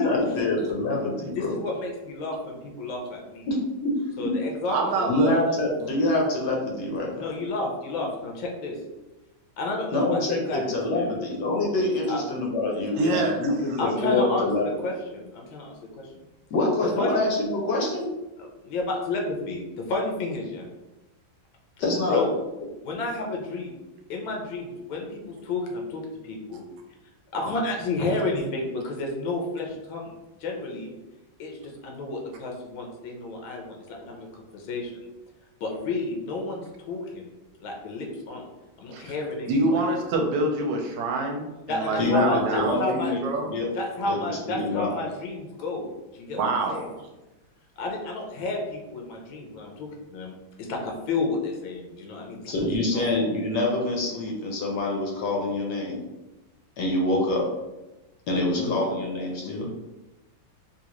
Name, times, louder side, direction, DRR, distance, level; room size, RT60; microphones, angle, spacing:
voice 1, 0.0-1.5 3.5-3.9 4.2-4.3 5.1-7.2 9.9-14.7 16.5-18.1 21.8-22.2 42.0-43.7 44.1-44.2 44.5-44.9 52.5-56.0 56.8-57.4 58.3-59.7, left 2 dB, 70° left, -1 dB, 1.2 m, -25 dB
voice 2, 1.4-3.5 4.2-5.1 7.2-8.8 9.6-10.6 10.9-11.1 12.1-12.2 13.5-16.1 17.0-17.2 18.4-20.7 22.1-22.3 22.8-23.8 24.1-26.6 27.3-30.1 30.4-30.9 31.4-35.1 35.6-37.3 37.6-38.4 38.8-39.9 41.7-43.2 43.7-46.9 47.8-52.5 52.9-53.1 58.4-58.7 59.4-59.7, left 2 dB, 85° left, 1 dB, 1.5 m, -31 dB
voice 3, 4.7-5.4 12.9-13.4 13.7-13.8 38.9-39.0 39.5-43.5 46.3-46.8, right 2 dB, 75° right, 2 dB, 1.2 m, -26 dB
3.8 x 2.4 x 2.9 m, 1.0 s
omnidirectional pair, 2.1 m